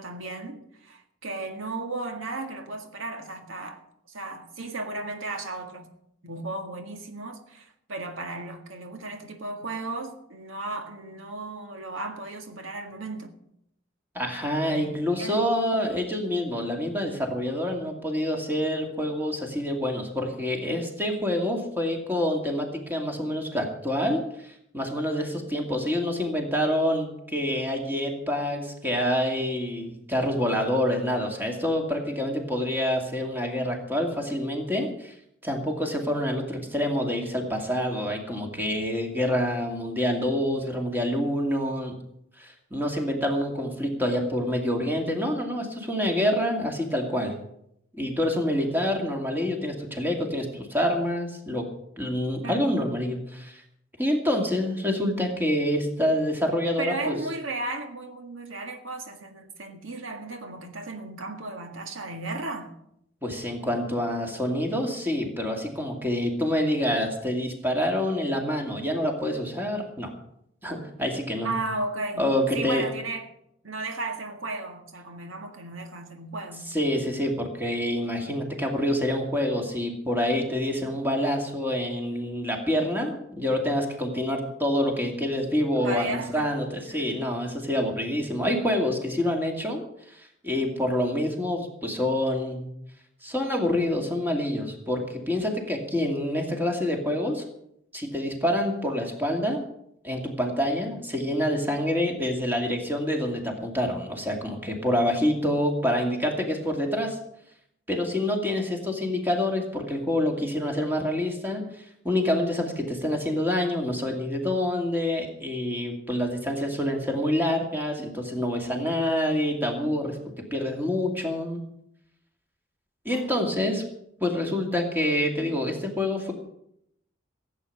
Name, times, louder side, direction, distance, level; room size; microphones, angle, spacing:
voice 1, 0.0-3.8 4.1-5.9 6.2-13.4 14.6-15.4 52.4-52.6 56.8-62.8 71.4-73.3 73.6-76.7 85.8-86.5 86.9-87.1 123.1-123.3, right 2 dB, 90° right, 1.8 m, -35 dB
voice 2, 14.1-35.1 35.4-41.9 42.4-47.3 47.9-51.7 52.0-53.6 54.0-57.1 63.2-70.1 70.6-71.5 72.2-72.8 76.7-89.8 90.1-92.7 93.2-97.4 97.9-99.6 100.0-107.2 107.9-120.2 120.5-121.6 123.0-123.8 124.2-126.3, left 1 dB, 10° right, 2.4 m, -27 dB
16.0 x 8.7 x 6.8 m
head